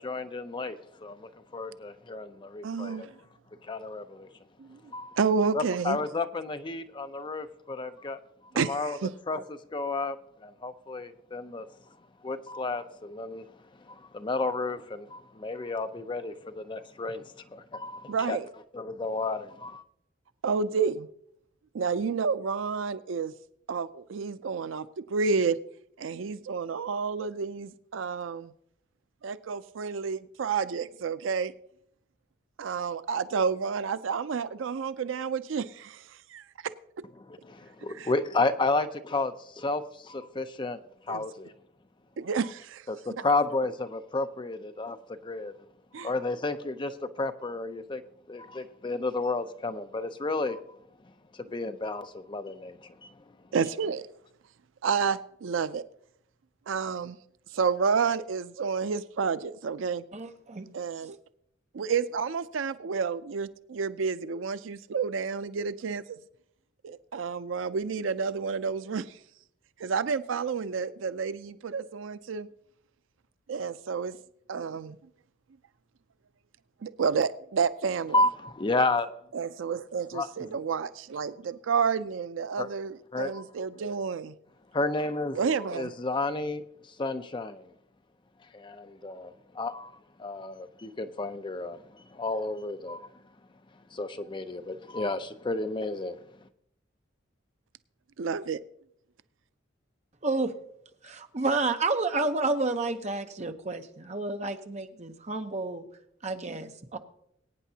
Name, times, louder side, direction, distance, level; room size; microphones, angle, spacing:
voice 1, 0.0-3.1 3.6-4.3 4.9-5.2 5.5-8.2 8.5-9.0 9.3-10.2 10.4-11.7 12.2-13.4 13.9-17.2 17.5-18.4 18.7-19.8 37.3-40.8 41.1-41.5 42.9-45.0 45.2-45.5 46.0-48.0 48.3-50.6 51.4-53.1 78.1-79.1 80.1-80.6 82.6-82.7 83.1-83.4 84.7-85.4 85.7-86.6 87.0-87.7 88.5-89.9 90.2-93.0 93.9-96.2, left 3 dB, 25° left, 0.5 m, -32 dB
voice 2, 2.6-3.1 4.6-4.8 5.2-6.0 8.6-9.1 18.1-18.5 20.4-21.1 21.7-23.3 23.7-25.6 26.0-28.5 29.2-31.5 32.6-36.7 37.9-38.1 41.1-41.2 42.2-42.9 45.9-46.1 53.5-54.0 54.8-55.8 56.7-57.2 57.5-60.0 60.7-61.2 61.7-66.2 66.8-69.2 69.8-72.5 73.5-74.2 74.5-75.0 76.8-78.2 79.3-84.3 85.3-85.9 98.2-98.6, right 5 dB, 75° right, 0.4 m, -30 dB
voice 3, 60.1-60.7 100.2-100.5 101.0-105.9 106.2-107.0, right 3 dB, 35° right, 0.9 m, -30 dB
21.5 x 9.2 x 2.8 m
head